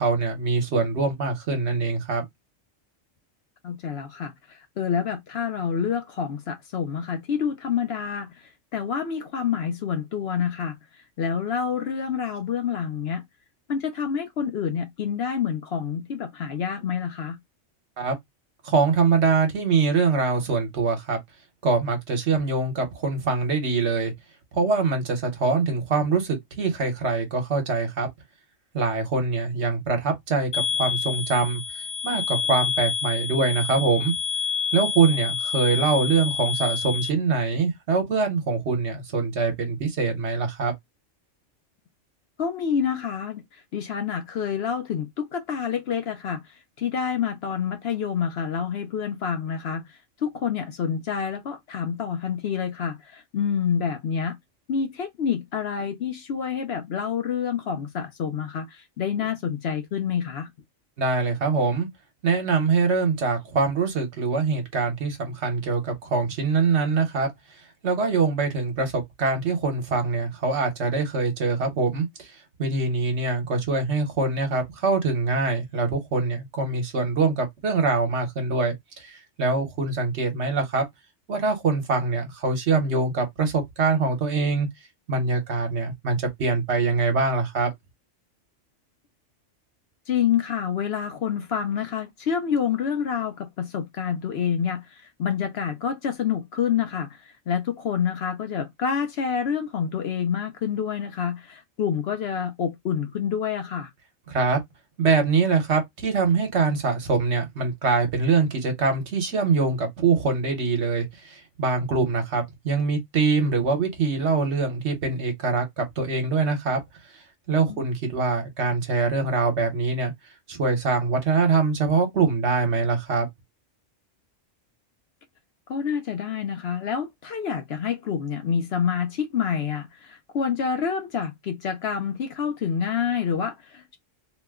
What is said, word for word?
เขาเนี่ยมีส่วนร่วมมากขึ้นนั่นเองครับ เข้าใจแล้วค่ะเออแล้วแบบถ้าเราเลือกของสะสมอะค่ะที่ดูธรรมดาแต่ว่ามีความหมายส่วนตัวน่ะค่ะแล้วเล่าเรื่องราวเบื้องหลังเงี้ยมันจะทำให้คนอื่นเนี่ยอินได้เหมือนของที่แบบหายากไหมล่ะคะครับของธรรมดาที่มีเรื่องราวส่วนตัวครับก็มักจะเชื่อมโยงกับคนฟังได้ดีเลยเพราะว่ามันจะสะท้อนถึงความรู้สึกที่ใครๆก็เข้าใจครับหลายคนเนี่ยยังประทับใจกับความทรงจำมากกว่าความแปลกใหม่ด้วยนะครับผมแล้วคุณเนี่ยเคยเล่าเรื่องของสะสมชิ้นไหนแล้วเพื่อนของคุณเนี่ยสนใจเป็นพิเศษไหมล่ะครับ ก็มีนะคะดิฉันน่ะเคยเล่าถึงตุ๊กตาเล็กๆอะค่ะที่ได้มาตอนมัธยมอะค่ะเล่าให้เพื่อนฟังนะคะทุกคนเนี่ยสนใจแล้วก็ถามต่อทันทีเลยค่ะอืมแบบเนี้ยมีเทคนิคอะไรที่ช่วยให้แบบเล่าเรื่องของสะสมอะคะได้น่าสนใจขึ้นไหมคะได้เลยครับผมแนะนำให้เริ่มจากความรู้สึกหรือว่าเหตุการณ์ที่สำคัญเกี่ยวกับของชิ้นนั้นๆนะครับแล้วก็โยงไปถึงประสบการณ์ที่คนฟังเนี่ยเขาอาจจะได้เคยเจอครับผมวิธีนี้เนี่ยก็ช่วยให้คนเนี่ยครับเข้าถึงง่ายแล้วทุกคนเนี่ยก็มีส่วนร่วมกับเรื่องราวมากขึ้นด้วยแล้วคุณสังเกตไหมล่ะครับว่าถ้าคนฟังเนี่ยเขาเชื่อมโยงกับประสบการณ์ของตัวเองบรรยากาศเนี่ยมันจะเปลี่ยนไปยังไงบ้างล่ะครับ จริงค่ะเวลาคนฟังนะคะเชื่อมโยงเรื่องราวกับประสบการณ์ตัวเองเนี่ยบรรยากาศก็จะสนุกขึ้นนะคะและทุกคนนะคะก็จะกล้าแชร์เรื่องของตัวเองมากขึ้นด้วยนะคะกลุ่มก็จะอบอุ่นขึ้นด้วยอะค่ะ ครับแบบนี้แหละครับที่ทำให้การสะสมเนี่ยมันกลายเป็นเรื่องกิจกรรมที่เชื่อมโยงกับผู้คนได้ดีเลยบางกลุ่มนะครับยังมีธีมหรือว่าวิธีเล่าเรื่องที่เป็นเอกลักษณ์กับตัวเองด้วยนะครับแล้วคุณคิดว่าการแชร์เรื่องราวแบบนี้เนี่ยช่วยสร้างวัฒนธรรมเฉพาะกลุ่มได้ไหมล่ะครับ ก็น่าจะได้นะคะแล้วถ้าอยากจะให้กลุ่มเนี่ยมีสมาชิกใหม่อ่ะควรจะเริ่มจากกิจกรรมที่เข้าถึงง่ายหรือว่า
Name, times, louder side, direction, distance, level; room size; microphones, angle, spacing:
voice 1, 0.0-2.3 18.0-18.2 18.6-21.2 21.6-24.1 24.5-28.1 28.7-31.6 32.0-34.1 34.7-40.7 61.0-61.9 62.2-67.3 67.8-72.3 72.6-80.8 81.3-84.7 85.1-87.7 104.3-104.6 105.0-116.8 117.5-120.1 120.5-123.3, right 4 dB, 65° right, 1.2 m, -24 dB
voice 2, 3.6-10.8 11.2-13.2 13.7-17.4 42.4-46.4 46.8-49.8 50.2-54.4 54.7-60.5 90.1-103.9 117.7-117.8 125.7-134.0, left 7 dB, 60° left, 0.8 m, -27 dB
sound 1, 30.5-37.1, left 6 dB, 25° left, 0.8 m, -28 dB
2.9 x 2.1 x 3.4 m
omnidirectional pair, 1.3 m